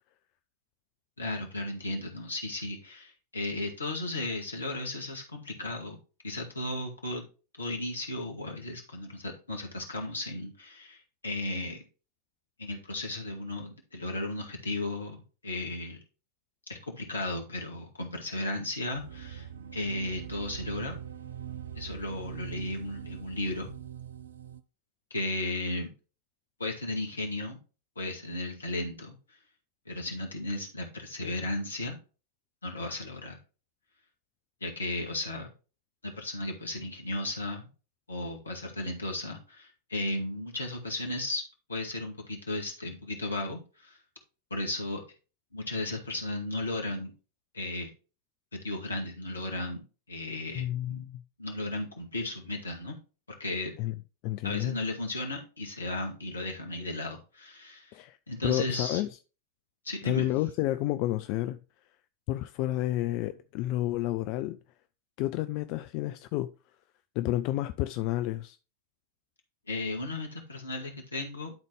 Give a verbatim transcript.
Claro, claro, entiendo, ¿no? Sí, sí. Eh, todo eso se, se logra, a veces es complicado. Quizá todo, co- todo inicio o a veces cuando nos, a- nos atascamos en, eh, en el proceso de uno, de lograr un objetivo, eh, es complicado, pero con perseverancia eh, todo se logra. Eso lo, lo leí en un, en un libro, que puedes tener ingenio, puedes tener el talento, pero si no tienes la perseverancia, no lo vas a lograr. Ya que, o sea, una persona que puede ser ingeniosa o puede ser talentosa, en muchas ocasiones puede ser un poquito, este, un poquito vago. Por eso eh, muchas de esas personas no logran eh, objetivos grandes, no logran, eh, Mm, no logran cumplir sus metas, ¿no? Porque en- a veces Entiendo. no le funciona y se van y lo dejan ahí de lado. Pero, Entonces, ¿sabes? sí, También dime. me gustaría como conocer, por fuera de lo laboral, ¿qué otras metas tienes tú? De pronto más personales. Eh, una meta personal que tengo.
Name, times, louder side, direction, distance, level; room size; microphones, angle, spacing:
voice 1, 1.2-6.0 6.2-7.2 7.6-11.8 12.6-16.0 16.7-19.5 19.7-21.0 21.7-23.8 25.1-25.9 26.6-27.6 28.0-29.2 29.9-32.0 32.6-33.4 34.6-35.5 36.0-37.7 38.1-41.4 41.7-44.0 44.5-45.0 45.5-47.1 47.5-47.9 48.5-51.0 51.4-53.0 53.4-53.7 54.4-58.0 58.3-59.0 59.8-60.3 69.7-71.5, left 2 dB, 75° left, 1.9 m, -35 dB
sound 1, 18.9-24.6, right 9 dB, 65° right, 0.5 m, -42 dB
voice 2, 50.5-51.2 53.8-54.0 54.2-54.8 57.9-58.2 58.4-59.2 60.0-61.6 62.3-64.6 65.2-66.5 67.2-68.6, left 15 dB, 45° left, 0.4 m, -30 dB
11.5 x 4.0 x 3.4 m
figure-of-eight pair, 90°, 0 cm